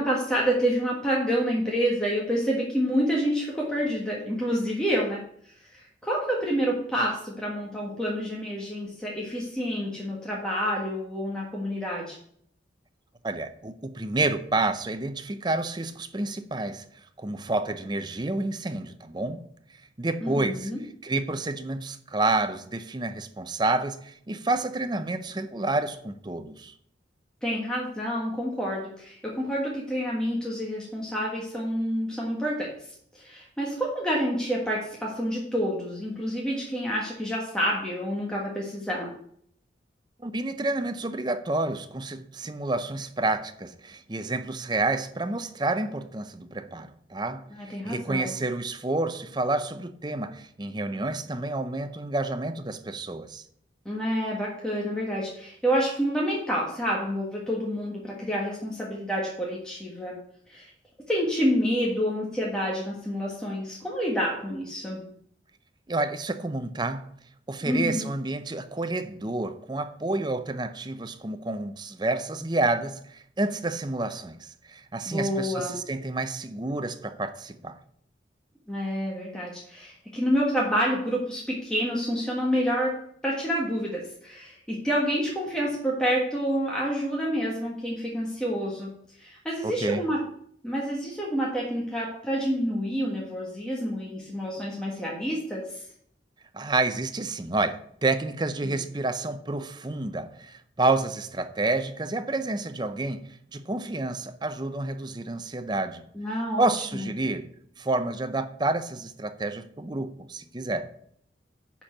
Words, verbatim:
Passada teve um apagão na empresa e eu percebi que muita gente ficou perdida, inclusive eu, né? Qual que é o primeiro passo para montar um plano de emergência eficiente no trabalho ou na comunidade? Olha, o, o primeiro passo é identificar os riscos principais, como falta de energia ou incêndio, tá bom? Depois, Uhum. crie procedimentos claros, defina responsáveis e faça treinamentos regulares com todos. Tem razão, concordo. Eu concordo que treinamentos e responsáveis são, são importantes. Mas como garantir a participação de todos, inclusive de quem acha que já sabe ou nunca vai precisar? Combine treinamentos obrigatórios com si- simulações práticas e exemplos reais para mostrar a importância do preparo, tá? Ah, tem razão. Reconhecer o esforço e falar sobre o tema em reuniões também aumenta o engajamento das pessoas. É bacana, é verdade. Eu acho fundamental, sabe, envolver todo mundo para criar responsabilidade coletiva. Quem sente medo ou ansiedade nas simulações, como lidar com isso? E olha, isso é comum, tá? Ofereça um Uhum. ambiente acolhedor, com apoio a alternativas como conversas guiadas antes das simulações. Assim as pessoas se Boa. sentem mais seguras para participar. É verdade. É que no meu trabalho, grupos pequenos funcionam melhor para tirar dúvidas. E ter alguém de confiança por perto ajuda mesmo quem fica ansioso. Mas Ok. existe alguma, mas existe alguma técnica para diminuir o nervosismo em simulações mais realistas? Ah, existe sim. Olha, técnicas de respiração profunda, pausas estratégicas e a presença de alguém de confiança ajudam a reduzir a ansiedade. Ah, Posso ótimo. sugerir formas de adaptar essas estratégias para o grupo, se quiser.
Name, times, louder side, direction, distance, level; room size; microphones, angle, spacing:
voice 1, 0.0-5.2 6.0-12.2 20.2-20.8 27.4-32.7 33.1-39.1 47.6-48.3 53.8-60.2 60.5-60.7 61.1-65.0 67.6-68.1 75.1-75.8 78.7-88.9 89.2-90.2 90.6-95.8 98.6-98.8 106.1-107.0, equal, 5° left, 1.5 m, -28 dB
voice 2, 13.2-16.8 17.2-19.4 20.0-20.7 21.0-26.7 40.2-53.4 65.9-67.1 67.5-77.8 89.6-90.1 96.5-103.2 103.5-106.0 106.6-107.5 107.8-110.9, right 2 dB, 25° right, 0.6 m, -29 dB
9.9 x 4.4 x 6.1 m
head